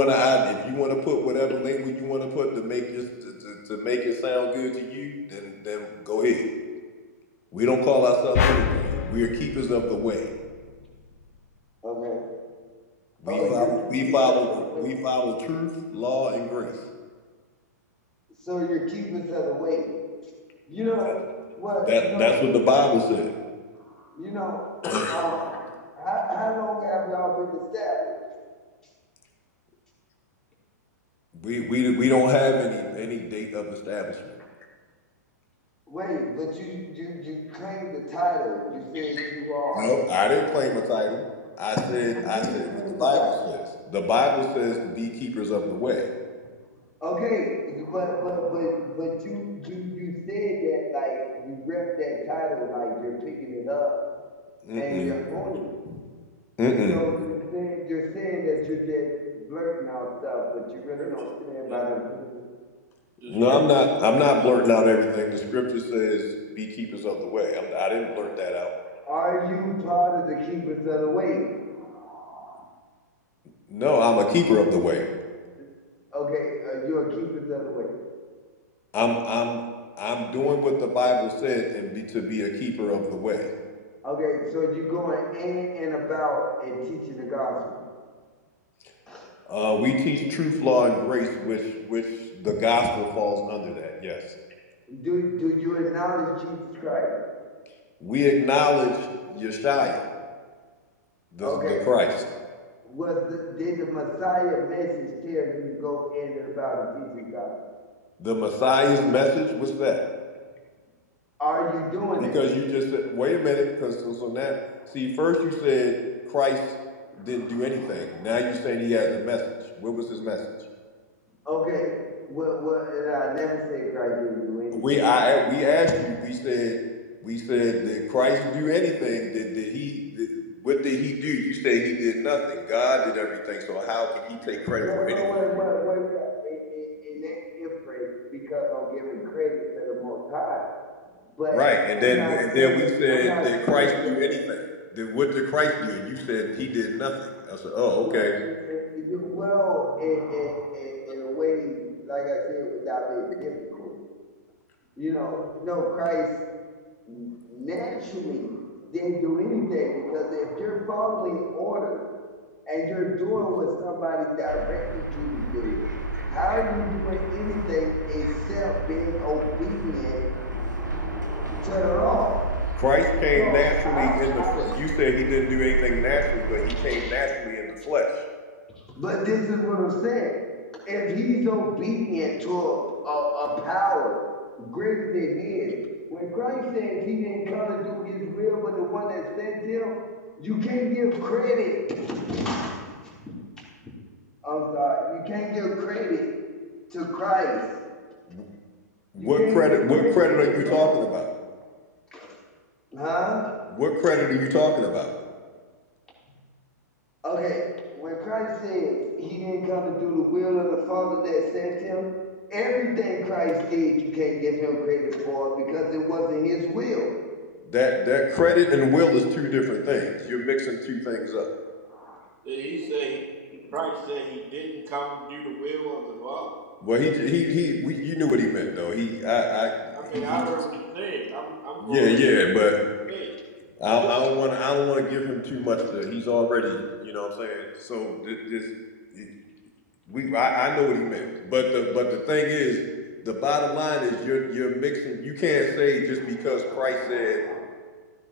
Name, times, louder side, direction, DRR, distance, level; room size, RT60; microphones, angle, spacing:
voice 1, 0.0-6.4 7.5-10.2 13.2-16.7 21.0-21.1 21.9-23.3 24.8-25.2 31.3-34.2 38.9-39.3 39.7-41.2 41.6-43.6 43.9-46.0 54.6-55.1 56.6-57.0 63.2-68.7 73.7-75.0 78.9-79.6 80.0-83.4 89.5-94.2 98.0-100.0 101.3-102.1 108.2-110.0 112.2-114.5 114.9-115.9 116.3-116.7 117.2-119.4 119.8-120.4 124.8-126.8 127.2-135.2 141.5-144.6 144.9-148.3 166.5-166.6 172.8-178.2 198.3-198.5 199.1-201.2 203.7-205.1 217.7-221.5 226.8-229.7 230.1-230.4 231.8-232.7 233.8-238.6 239.1-239.3 240.1-242.8 243.2-247.4, left 3 dB, 25° left, 4 dB, 1.5 m, -24 dB
sound 1, 8.3-10.8, left 7 dB, 55° left, 0.7 m, -25 dB
voice 2, 11.8-12.2 13.3-15.0 18.4-19.9 20.7-21.1 21.5-22.3 24.1-25.6 26.0-28.1 35.9-39.9 42.1-43.4 47.0-53.9 54.8-55.8 56.9-62.3 69.1-72.6 75.6-75.7 76.1-77.9 84.0-87.8 89.1-89.2 94.9-97.1 101.4-101.8 102.8-107.5 111.4-112.4 117.3-117.9 118.2-118.3 121.5-122.0 122.3-125.2 127.7-127.8 134.7-138.1 138.3-140.7 141.4-141.7 141.9-144.2 148.0-153.9 155.0-156.3 157.1-162.0 162.7-165.8 166.3-172.5 173.4-174.6 176.9-177.2 179.0-180.4 180.9-184.1 184.6-185.7 186.1-189.9 190.4-191.7 192.0-192.7 193.0-193.3 194.4-196.3 196.9-197.6 199.2-201.0 202.1-202.3 202.9-203.4 207.2-207.6 207.9-212.0 212.5-217.1 221.9-222.2 223.5-223.8 230.1-230.2 246.4-247.6, left 1 dB, 5° left, -6 dB, 3.7 m, -27 dB
voice 3, 63.2-63.6 64.4-64.5 222.4-223.2 223.7-226.5 230.1-232.1 233.1-233.3, right 3 dB, 25° right, -1 dB, 2.0 m, -31 dB
sound 2, 164.5-176.9, right 2 dB, 90° right, 1.0 m, -29 dB
16.0 x 9.9 x 3.0 m, 1.5 s
figure-of-eight pair, 110°, 10 cm